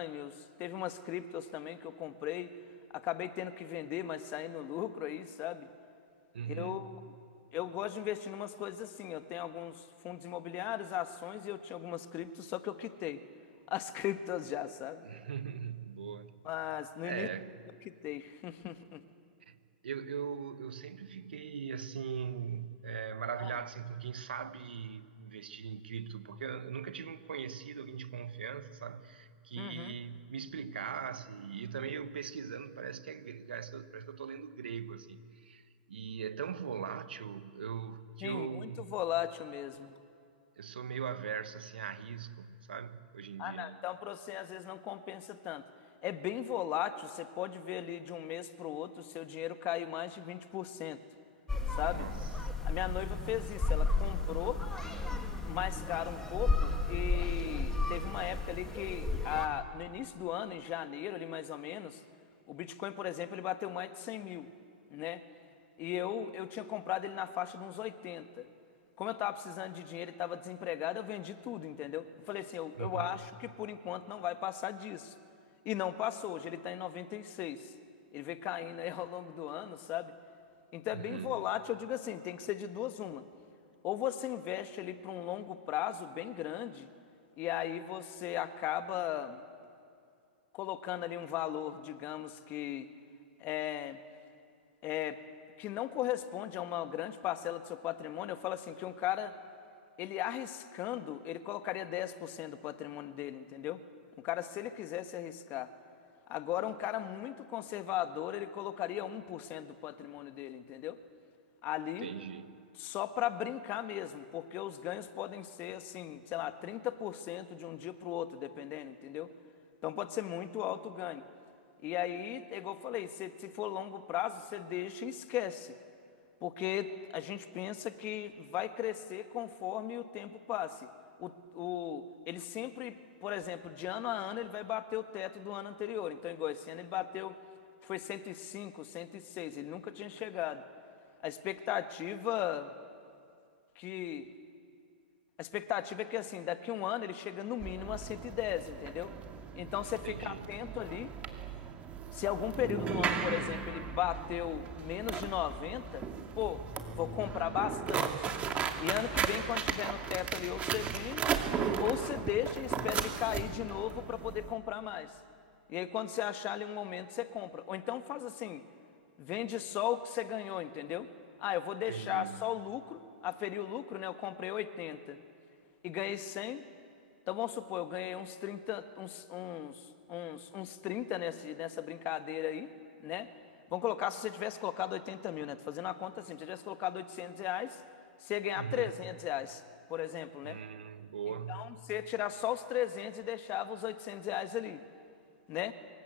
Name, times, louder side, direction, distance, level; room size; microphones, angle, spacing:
voice 1, 0.0-2.5 2.9-5.7 6.5-6.9 7.5-13.2 13.7-15.0 16.4-17.3 17.8-19.0 23.4-23.5 29.5-29.9 38.2-39.9 43.4-45.7 46.0-51.0 51.8-52.1 52.6-54.6 55.5-62.0 62.5-64.5 64.9-65.2 65.8-68.5 69.0-75.1 75.6-77.7 78.1-80.1 80.7-83.3 83.8-86.9 87.4-89.4 90.5-92.9 93.4-94.0 94.8-95.2 95.6-99.4 100.0-103.8 104.2-105.7 106.3-111.0 111.6-112.1 112.8-119.3 119.8-121.3 121.8-125.8 126.4-130.9 131.2-137.3 137.8-140.6 141.2-142.7 143.7-144.3 145.4-149.1 149.6-151.1 152.1-156.1 156.3-156.7 157.0-158.3 158.8-161.4 161.8-165.2 165.7-168.6 169.2-171.1 171.4-175.2 175.8-176.7 177.3-182.7 183.0-183.3 183.7-187.8 188.2-189.6 189.9-190.6 191.5-194.8 195.5-195.7, left 12 dB, 35° left, 1.6 m, -37 dB
voice 2, 6.3-6.9 15.0-16.3 17.0-17.5 19.5-19.6 19.8-38.9 40.6-43.8 51.9-52.5 52.9-53.0 72.7-73.2 80.9-81.3 112.0-112.6 150.0-150.5 171.9-172.5 188.5-188.9 190.4-191.8, right 7 dB, 80° right, 1.2 m, -40 dB
sound 1, 51.5-59.5, left 3 dB, 10° left, 2.3 m, -33 dB
sound 2, 147.6-164.5, right 6 dB, 25° right, 2.5 m, -36 dB
25.5 x 24.0 x 8.1 m
hypercardioid pair, 120°, 5 cm